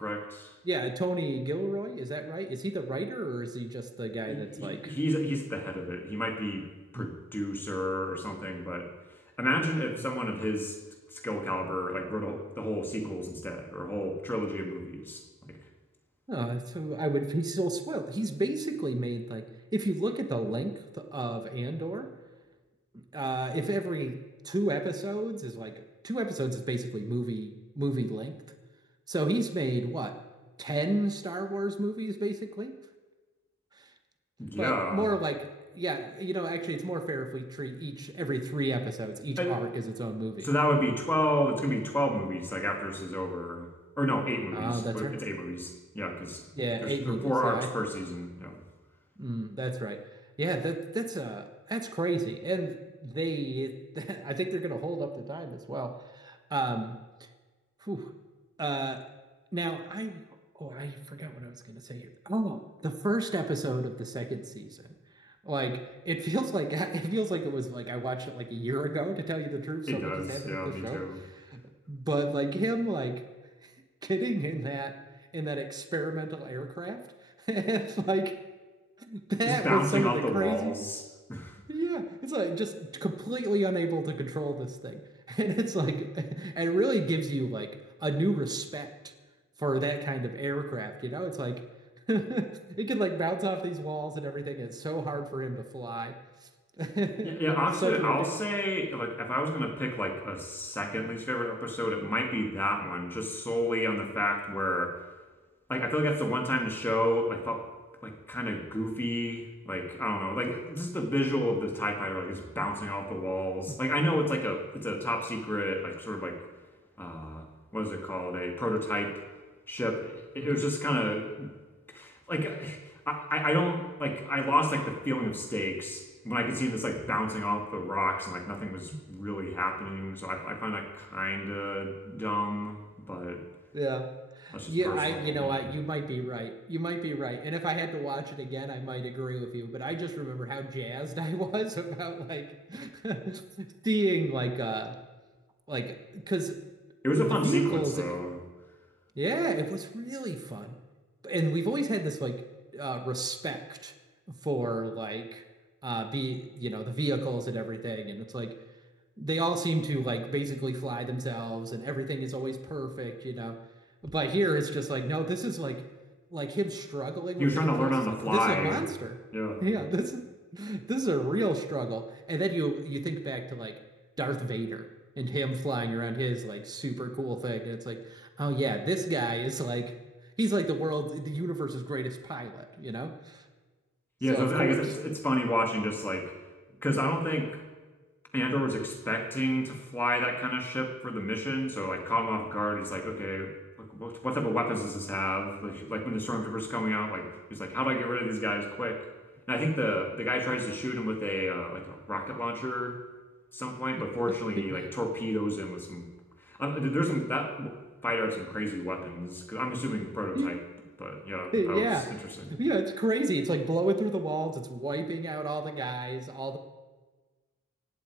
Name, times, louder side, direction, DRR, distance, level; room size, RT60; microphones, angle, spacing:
voice 1, 0.0-0.5 4.3-6.7 6.9-8.9 9.4-10.8 11.1-15.6 34.4-35.1 39.4-39.6 40.4-43.7 44.0-46.4 46.8-48.6 69.9-71.2 79.4-81.0 81.3-81.6 97.2-105.0 105.7-107.7 108.0-116.4 117.0-117.5 117.7-119.2 119.7-121.5 121.9-122.8 123.1-132.8 133.1-133.4 134.5-135.6 147.0-148.4 167.4-168.8 169.3-169.7 184.2-186.3 186.8-187.6 188.3-199.0 199.5-203.0 203.5-206.1 206.5-207.8 208.0-210.6 211.0-211.9 212.4-212.5, equal, 10° left, 3 dB, 1.9 m, -31 dB
voice 2, 0.6-4.9 6.9-7.1 16.3-19.5 19.7-22.1 22.9-24.2 24.4-28.4 29.1-30.2 30.6-32.8 34.6-40.5 44.5-45.2 46.5-47.7 49.2-50.0 50.4-57.0 57.8-58.1 58.6-59.0 59.5-60.2 60.5-64.8 65.2-73.2 73.6-73.7 74.0-75.0 75.3-78.3 79.0-80.7 81.7-87.7 88.0-88.9 89.6-91.7 92.1-96.2 96.8-98.3 113.7-113.8 120.4-120.6 128.9-129.0 133.7-134.1 134.3-145.0 145.7-146.6 147.1-148.2 149.2-150.8 151.2-152.4 152.7-153.9 154.3-155.4 155.8-158.5 159.2-163.6 164.0-165.8 166.3-169.2 169.6-170.2 170.5-173.8 174.2-174.9 175.2-179.9 180.4-183.4 184.3-184.9 204.6-204.9 210.3-210.6 211.5-212.1 212.5-216.6, right 2 dB, 20° right, 8 dB, 1.0 m, -32 dB
18.0 x 16.5 x 4.8 m, 1.3 s
head